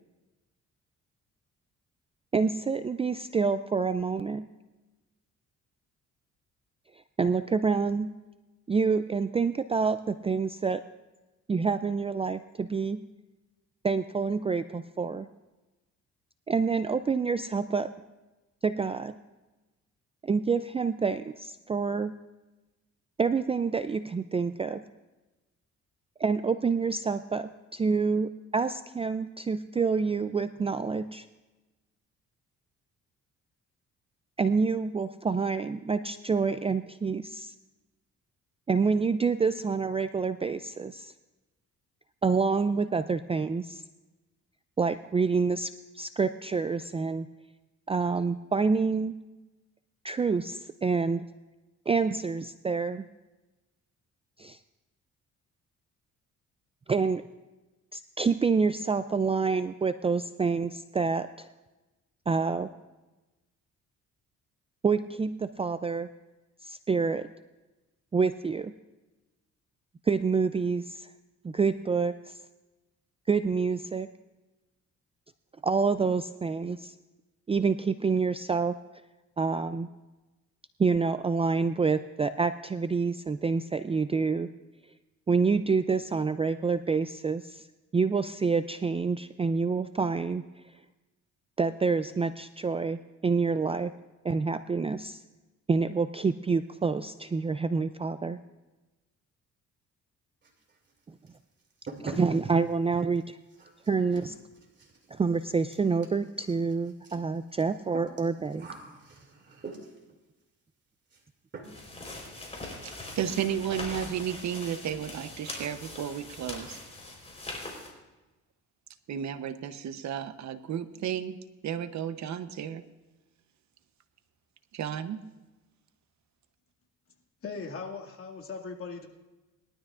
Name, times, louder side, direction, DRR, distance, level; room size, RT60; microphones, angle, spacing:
voice 1, 2.3-4.5 7.2-8.1 8.7-10.8 11.5-13.0 13.8-15.3 16.5-17.9 18.6-19.2 20.3-22.2 23.2-24.8 26.2-31.2 34.4-37.5 38.7-41.1 42.2-43.8 44.8-47.3 47.9-49.1 50.0-51.2 51.9-53.0 54.4-54.6 56.9-57.2 57.9-61.5 62.3-62.7 64.8-66.1 66.6-67.3 68.1-68.7 70.1-71.1 71.4-72.4 73.3-74.1 75.6-76.9 77.5-78.8 79.4-79.9 80.8-84.5 85.3-87.6 87.9-90.4 91.6-93.9 94.2-95.2 95.7-98.4 102.0-103.4 103.9-104.3 105.1-108.7, right 5 dB, 20° right, 11 dB, 0.4 m, -27 dB
sound 1, 100.4-101.0 101.3-110.2 111.1-111.3 111.5-112.0 112.3-112.4 112.8-112.9 113.1-113.3 113.6-114.1, right 3 dB, 35° right, 2.7 m, -46 dB
sound 2, 111.6-117.9, left 2 dB, 20° left, 4.1 m, -42 dB
voice 2, 112.8-116.8 119.1-122.8 124.7-125.2, right 9 dB, 65° right, 11 dB, 0.9 m, -33 dB
voice 3, 127.4-129.1, left 4 dB, 45° left, 0 dB, 2.3 m, -39 dB
21.0 x 12.5 x 2.5 m, 1.1 s
cardioid pair, 90°, 30 cm